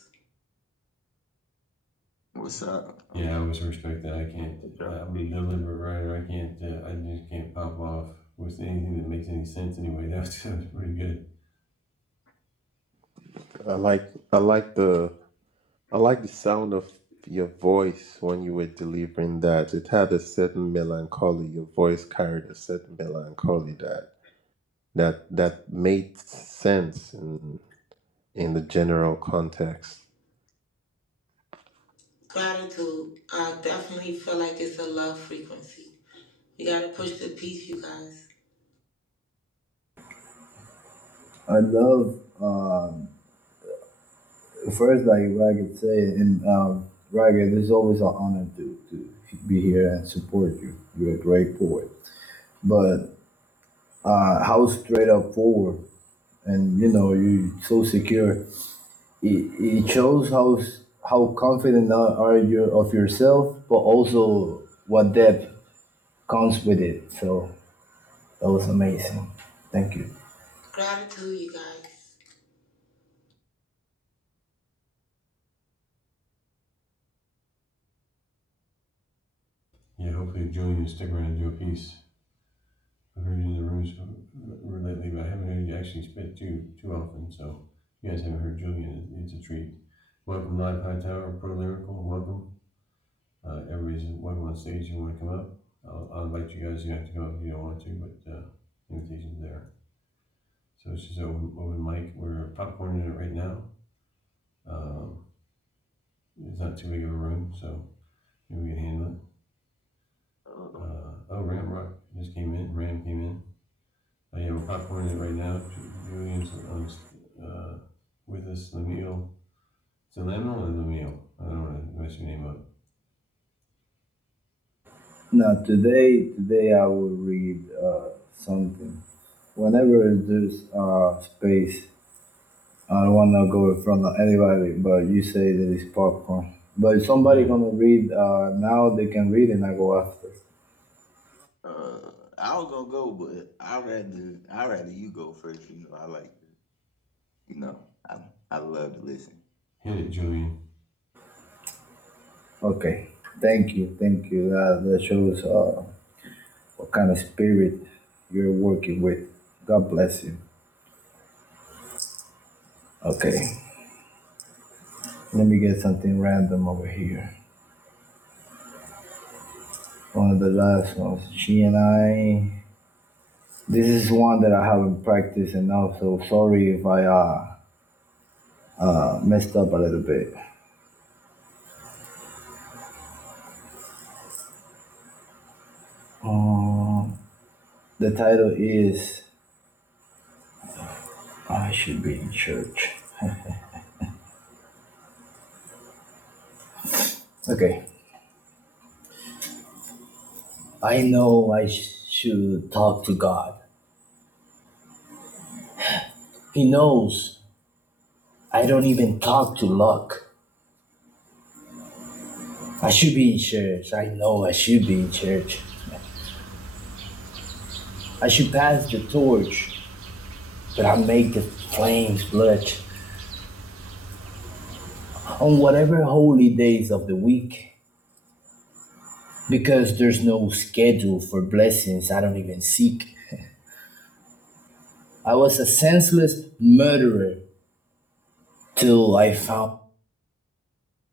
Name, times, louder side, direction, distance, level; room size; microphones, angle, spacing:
voice 1, 2.3-3.2 4.6-5.4 110.5-110.9 141.6-146.3 147.5-147.8 148.1-149.4, left 3 dB, 85° left, 1.5 m, -34 dB
voice 2, 3.1-8.1 8.4-11.2 80.0-82.0 83.2-87.6 88.0-89.7 90.3-92.4 93.4-95.4 95.8-98.5 98.9-99.6 100.8-103.6 104.6-105.2 106.4-107.8 108.5-109.1 110.7-113.4 114.3-117.0 117.3-117.8 118.3-119.2 120.1-122.6 137.2-137.5 149.8-150.5, equal, 30° left, 3.7 m, -32 dB
voice 3, 13.3-14.0 14.3-15.1 15.9-16.8 17.3-24.0 25.0-27.6 28.4-30.0, right 3 dB, 25° right, 0.4 m, -24 dB
voice 4, 32.3-36.2 36.6-38.2 70.7-71.9, left 2 dB, 65° left, 3.2 m, -31 dB
voice 5, 41.5-42.1 42.4-43.1 43.6-43.8 44.5-46.8 47.1-49.1 49.4-51.8 52.1-53.0 54.0-55.8 56.5-58.7 59.2-60.8 61.0-64.6 64.9-65.4 66.3-67.5 68.4-69.3 69.7-70.1 125.3-128.1 128.5-128.9 129.6-131.8 132.9-136.4 136.8-140.0 152.6-153.0 153.4-155.9 156.2-156.3 156.9-157.7 158.3-159.2 159.7-160.4 161.8-162.1 163.0-163.6 165.0-167.3 168.7-169.8 170.1-172.5 173.7-177.5 178.8-180.5 181.8-184.3 186.2-187.1 188.0-189.2 190.6-194.1 196.8-197.1 197.4-197.8 199.2-199.6 200.8-203.5 205.5-206.1 206.5-207.3 208.5-210.2 211.7-216.3 218.1-219.7 220.8-223.2 224.4-227.7 229.4-233.4 233.8-233.9 235.2-237.3 238.8-239.7, right 1 dB, 10° right, 1.3 m, -20 dB
sound 1, 214.8-225.9, right 3 dB, 75° right, 1.6 m, -38 dB
13.5 x 9.6 x 2.5 m
head